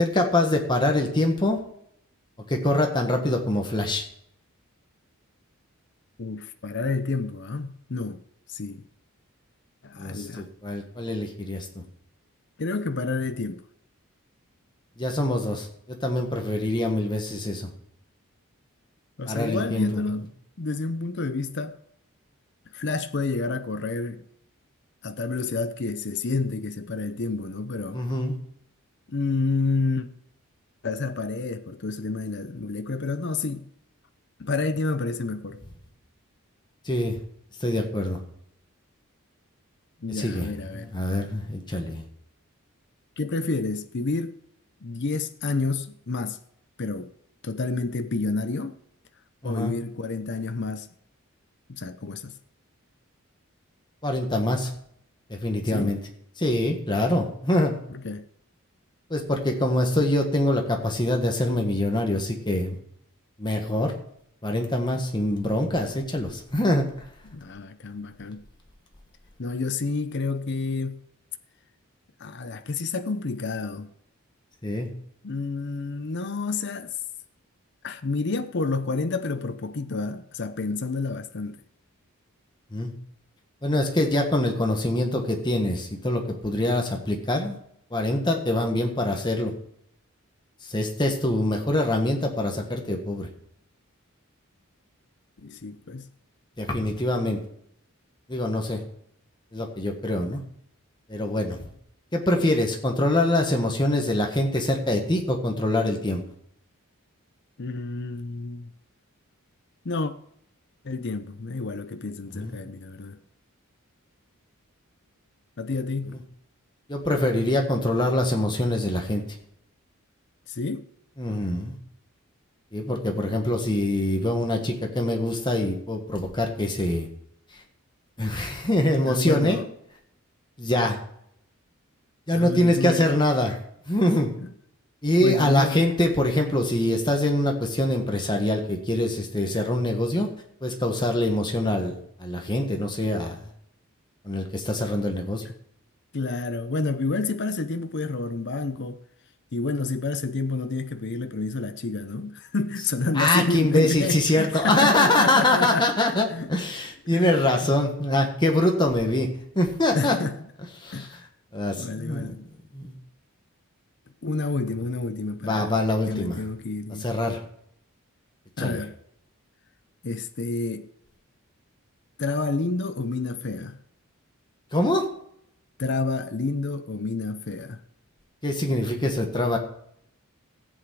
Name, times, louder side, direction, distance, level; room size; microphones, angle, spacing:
voice 1, 0.0-1.6 2.5-4.0 10.0-11.8 15.0-17.7 19.3-20.0 27.9-28.3 36.8-37.2 37.6-38.2 40.1-40.5 40.8-42.0 49.4-49.7 54.0-54.7 55.3-56.0 56.4-57.7 59.1-62.8 63.4-63.9 64.4-66.9 74.6-74.9 82.7-82.9 83.6-87.6 87.9-89.5 90.6-93.3 96.6-97.4 98.3-98.8 99.5-100.4 101.1-101.6 102.1-106.2 112.4-112.6 116.9-119.2 121.2-121.8 122.7-127.1 128.2-129.6 130.6-131.0 132.3-133.6 133.9-134.3 135.0-140.3 140.6-143.5 144.2-145.4 153.2-159.3 159.5-160.2 160.8-161.2 161.5-162.3 162.7-162.9 165.4-166.4 167.0-167.4 168.6-168.8 174.7-175.1 178.4-179.6, left 1 dB, 20° left, 1.6 m, -24 dB
voice 2, 6.2-8.2 8.5-8.8 9.8-10.5 12.6-13.6 19.2-21.8 22.7-24.2 25.0-28.0 29.1-30.1 30.8-33.7 34.4-35.6 40.0-40.9 43.2-44.3 44.8-46.4 46.8-47.1 47.4-48.8 49.4-50.9 51.7-52.4 55.7-56.0 57.9-58.3 67.2-68.5 69.4-71.0 72.2-73.9 75.2-77.0 77.8-81.6 95.4-96.1 107.6-108.7 109.8-110.1 110.8-113.2 115.6-116.2 120.5-120.9 129.0-129.6 132.3-133.2 134.4-134.5 135.2-135.9 146.1-149.0 149.5-155.9 156.3-156.5 157.1-157.7 159.9-160.4 160.9-161.2 161.8-162.5 164.2-165.7 166.1-167.2 168.6-169.0 170.0-170.9 172.2-173.8 175.8-177.8, left 3 dB, 50° left, 0.7 m, -29 dB
14.0 x 8.2 x 4.8 m
head